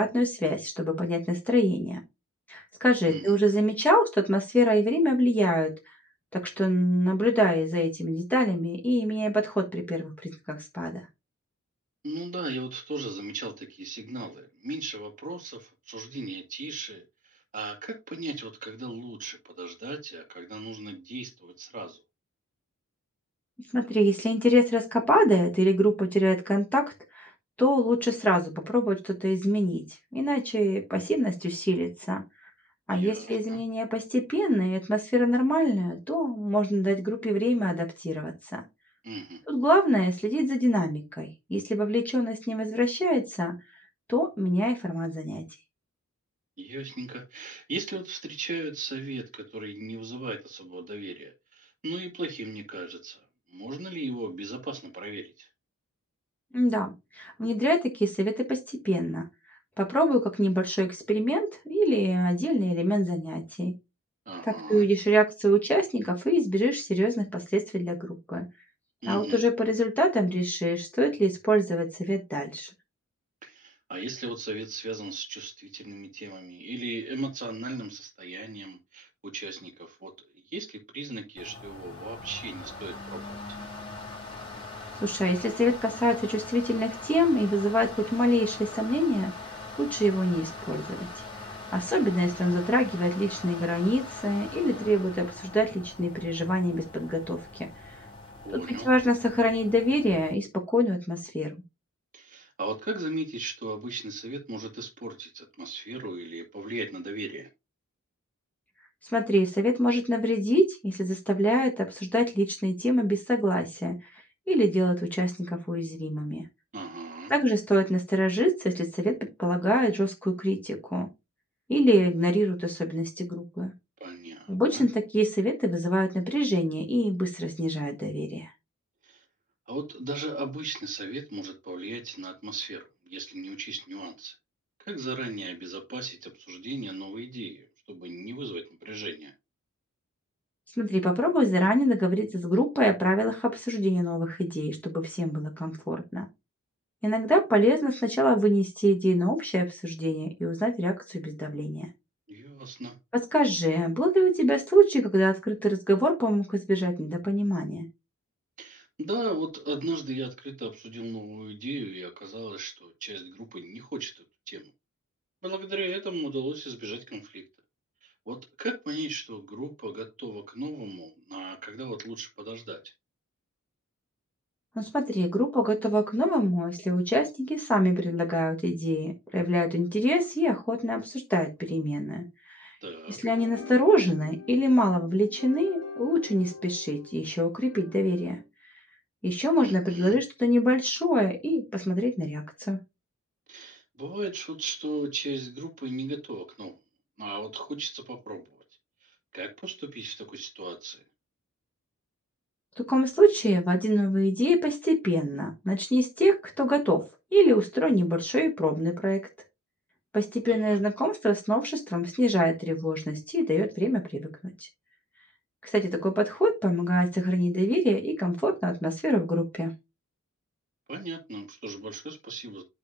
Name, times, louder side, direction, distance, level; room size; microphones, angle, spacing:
voice 1, 0.0-2.0 2.5-5.7 6.3-11.0 23.7-27.3 27.6-32.5 32.9-38.6 39.5-43.5 44.1-45.4 56.5-59.2 59.8-63.7 64.5-68.5 69.0-72.7 85.0-98.0 98.5-101.5 109.0-116.4 117.3-121.1 121.7-123.7 124.5-128.5 140.8-146.2 147.0-151.9 153.1-157.8 174.7-182.7 183.1-188.4 189.2-192.8 202.9-207.0 207.3-209.2 210.1-214.7 215.6-219.7, equal, 5° left, 1.4 m, -25 dB
voice 2, 12.0-22.0 32.9-33.6 39.0-39.4 46.6-55.5 64.3-64.8 69.0-69.4 73.4-83.4 98.4-98.9 102.1-107.5 116.7-117.3 124.0-124.8 129.0-129.2 129.7-134.3 134.8-139.3 152.3-153.0 158.6-164.7 165.4-167.4 168.0-172.8 182.8-183.2 189.6-190.2 193.5-196.7 197.2-198.5 199.0-201.0 210.5-210.8 220.9-222.6, right 2 dB, 35° right, 2.0 m, -37 dB
sound 1, 81.4-100.3, left 3 dB, 25° left, 2.7 m, -42 dB
sound 2, 183.3-188.4, left 4 dB, 80° left, 2.2 m, -42 dB
11.5 x 5.1 x 2.6 m
head